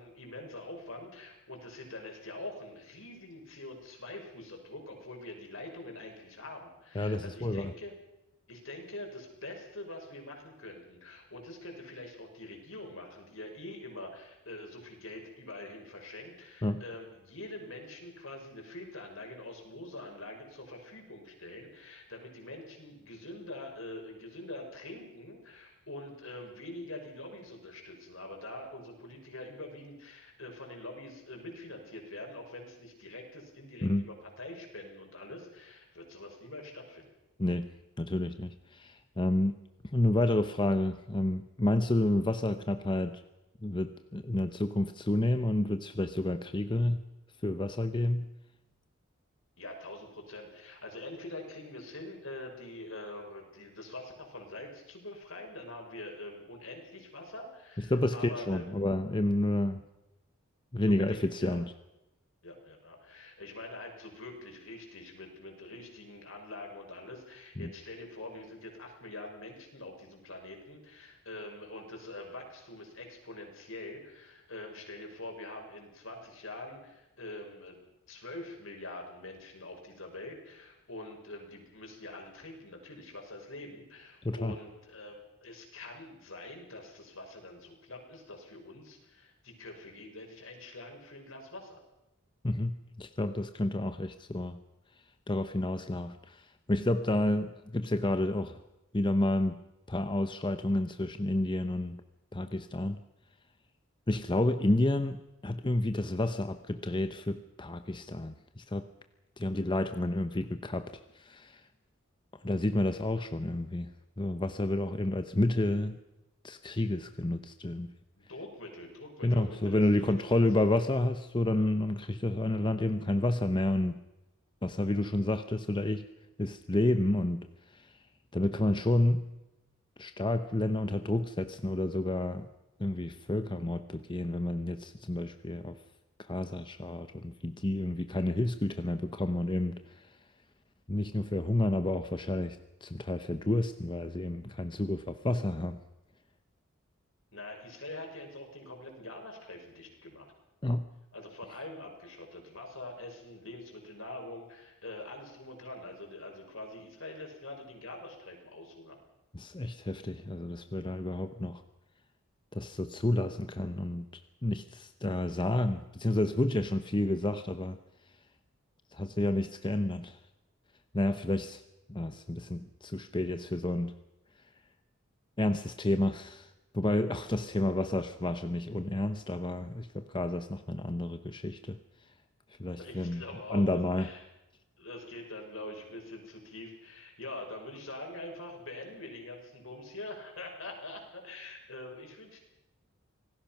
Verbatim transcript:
Ein immenser Aufwand und das hinterlässt ja auch einen riesigen C O zwei Fußabdruck, obwohl wir die Leitungen eigentlich haben. Ja, das also ist wohl wahr. Ich denke, das Beste, was wir machen könnten, und das könnte vielleicht auch die Regierung machen, die ja eh immer äh, so viel Geld überall hin verschenkt, ja. äh, jedem Menschen quasi eine Filteranlage, eine Osmoseanlage zur Verfügung stellen, damit die Menschen gesünder, äh, gesünder trinken und äh, weniger die Lobbys unterstützen. Aber da unsere Politiker überwiegend äh, von den Lobbys äh, mitfinanziert werden, auch wenn es nicht direkt ist, indirekt mhm. über Parteispenden und alles, wird sowas niemals stattfinden. Nee, natürlich nicht. Ähm, eine weitere Frage. Ähm, meinst du, Wasserknappheit wird in der Zukunft zunehmen und wird es vielleicht sogar Kriege für Wasser geben? Ja, tausend Prozent. Also entweder kriegen wir es hin, äh, die, äh, die, das Wasser von Salz zu befreien, dann haben wir äh, unendlich Wasser. Ich glaube, das geht schon, aber eben nur weniger effizient. Ja, ja, ja. Ich meine halt so wirklich richtig, mit, mit richtigen Anlagen und alles. Jetzt stell dir vor, wir sind jetzt acht Milliarden Menschen auf diesem Planeten ähm, und das äh, Wachstum ist exponentiell. Ähm, stell dir vor, wir haben in zwanzig Jahren ähm, zwölf Milliarden Menschen auf dieser Welt und ähm, die müssen ja alle trinken, natürlich, Wasser ist Leben. Total. Und äh, es kann sein, dass das Wasser dann so knapp ist, dass wir uns die Köpfe gegenseitig einschlagen für ein Glas Wasser. Mhm. Ich glaube, das könnte auch echt so darauf hinauslaufen. Und ich glaube, da gibt es ja gerade auch wieder mal ein paar Ausschreitungen zwischen Indien und Pakistan. Und ich glaube, Indien hat irgendwie das Wasser abgedreht für Pakistan. Ich glaube, die haben die Leitungen irgendwie gekappt. Und da sieht man das auch schon irgendwie. So, Wasser wird auch eben als Mittel des Krieges genutzt irgendwie. Druckmittel, Druckmittel. Genau, so wenn du die Kontrolle über Wasser hast, so dann, dann kriegt das eine Land eben kein Wasser mehr. Und Wasser, wie du schon sagtest, oder ich, ist Leben und damit kann man schon stark Länder unter Druck setzen oder sogar irgendwie Völkermord begehen, wenn man jetzt zum Beispiel auf Gaza schaut und wie die irgendwie keine Hilfsgüter mehr bekommen und eben nicht nur verhungern, aber auch wahrscheinlich zum Teil verdursten, weil sie eben keinen Zugriff auf Wasser haben. Na, Israel hat ja jetzt auch den kompletten Gazastreifen dicht gemacht. Ja. Also von allem abgeschottet. Wasser, Essen, Lebensmittel, Nahrung, äh, alles drum und dran. Also, also quasi Israel lässt gerade den Gazastreifen aushungern. Das ist echt heftig. Also dass wir da überhaupt noch das so zulassen kann und nichts da sagen. Beziehungsweise es wird ja schon viel gesagt, aber es hat sich ja nichts geändert. Naja, vielleicht na, ist ein bisschen zu spät jetzt für so ein ernstes Thema. Wobei auch das Thema Wasser war schon nicht unernst, aber ich glaube, Gaza ist noch eine andere Geschichte. Vielleicht für ein andermal. Das geht dann, glaube ich, ein bisschen zu tief. Ja, dann würde ich sagen, einfach beenden wir den ganzen Bums hier. ich wünsche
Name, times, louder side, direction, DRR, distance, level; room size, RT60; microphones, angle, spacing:
voice 1, 0.0-7.9 8.5-37.1 49.6-58.7 60.8-61.6 62.4-77.8 78.1-91.8 118.2-120.4 147.3-150.3 151.1-159.0 182.7-184.2 184.8-192.4, left 2 dB, 75° left, 2 dB, 6.1 m, -44 dB
voice 2, 6.9-7.7 16.6-16.8 33.8-34.0 37.4-37.7 38.0-39.6 39.9-43.2 43.6-47.0 47.4-48.3 57.9-59.8 60.7-61.7 67.6-67.7 84.2-84.6 92.4-94.6 95.3-96.4 96.7-98.6 98.9-99.6 99.9-102.0 102.3-103.0 104.1-108.9 109.4-111.6 112.4-113.9 114.2-116.0 116.4-117.9 119.2-124.0 124.6-126.0 126.4-127.5 127.7-127.9 128.3-129.3 130.0-132.5 132.8-135.8 136.2-140.1 140.9-145.8 150.6-150.9 159.3-161.6 162.5-164.1 164.4-167.8 168.9-170.2 170.9-171.6 171.9-173.9 175.4-181.8 182.6-183.2 183.5-184.1, left 1 dB, 25° left, 9 dB, 0.8 m, -30 dB
26.5 x 19.0 x 6.1 m, 0.93 s
head